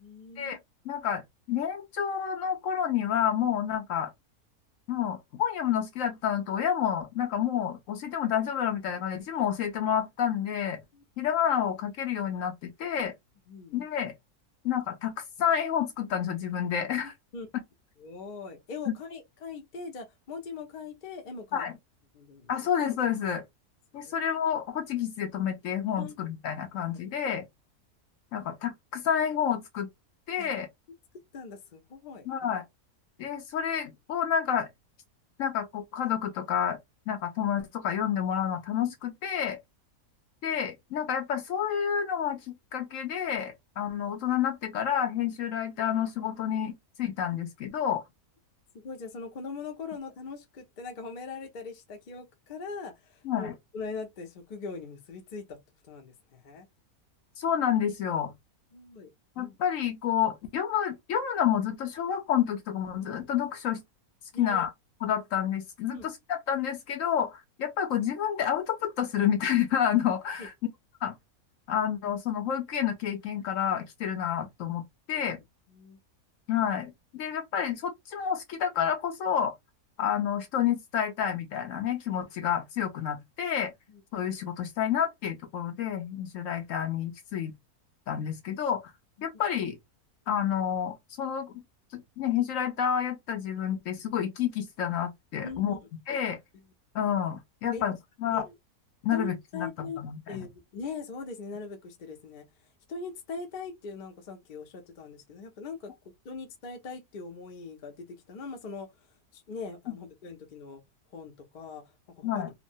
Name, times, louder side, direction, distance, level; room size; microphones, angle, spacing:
voice 1, 0.0-0.6 10.9-11.0 13.5-13.8 17.0-17.5 18.0-21.7 22.1-22.5 24.1-24.2 26.0-26.3 26.9-27.1 30.4-30.5 31.3-32.3 38.9-39.0 48.7-55.6 55.8-56.7 58.7-59.1 59.3-59.6 64.3-64.7 65.9-66.1 70.4-70.5 75.1-75.4 75.7-76.0 83.9-84.0 89.2-89.3 95.4-95.9 97.6-97.8 98.3-98.5 99.1-100.0 100.3-102.4 102.9-105.9 106.2-109.1 109.3-110.8 111.1-112.5, left 4 dB, 45° left, 0.6 m, -41 dB
voice 2, 0.9-1.2 1.5-4.1 4.9-10.8 11.2-13.1 13.7-14.1 14.6-17.1 18.9-19.0 21.5-21.7 22.5-23.4 23.9-27.5 28.3-29.9 30.3-30.7 32.3-32.6 33.2-34.7 35.4-36.8 37.1-39.6 40.4-48.0 53.2-53.5 57.4-58.3 59.4-63.8 64.4-64.7 65.0-70.5 71.0-71.1 71.7-74.8 75.1-75.4 76.5-79.5 80.0-83.7 84.1-87.5 88.1-88.8 89.2-89.8 90.3-91.6 91.9-95.8 96.1-96.4 96.9-97.9 98.2-98.4 99.0-100.5 112.2-112.5, left 9 dB, 70° left, 0.9 m, -29 dB
3.0 x 2.1 x 2.6 m
omnidirectional pair, 1.6 m